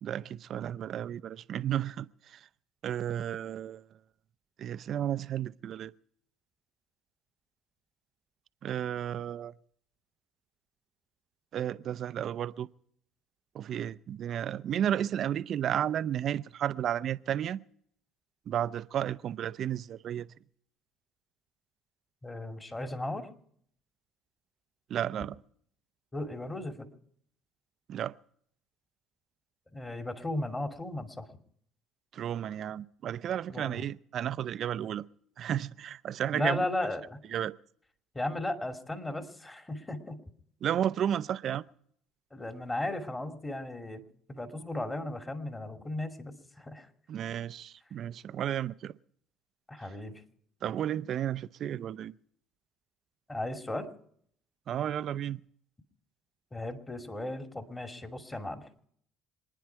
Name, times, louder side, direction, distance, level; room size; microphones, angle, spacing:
voice 1, 0.0-2.5 2.8-3.8 4.6-5.9 8.6-9.5 11.5-12.7 13.5-17.6 18.5-20.3 24.9-25.4 27.9-28.2 32.1-35.0 35.4-36.7 37.3-37.5 40.6-41.7 47.1-48.9 50.6-52.1 54.7-55.4, right 10 dB, 55° right, 0.6 m, -33 dB
voice 2, 22.2-23.3 26.1-26.9 29.7-31.3 33.5-33.8 36.3-37.2 38.1-40.2 42.3-44.0 44.3-46.9 49.7-50.2 53.3-53.9 56.5-58.6, left 1 dB, 20° left, 2.6 m, -36 dB
27.0 x 10.0 x 4.6 m
supercardioid pair, 80°, 0 cm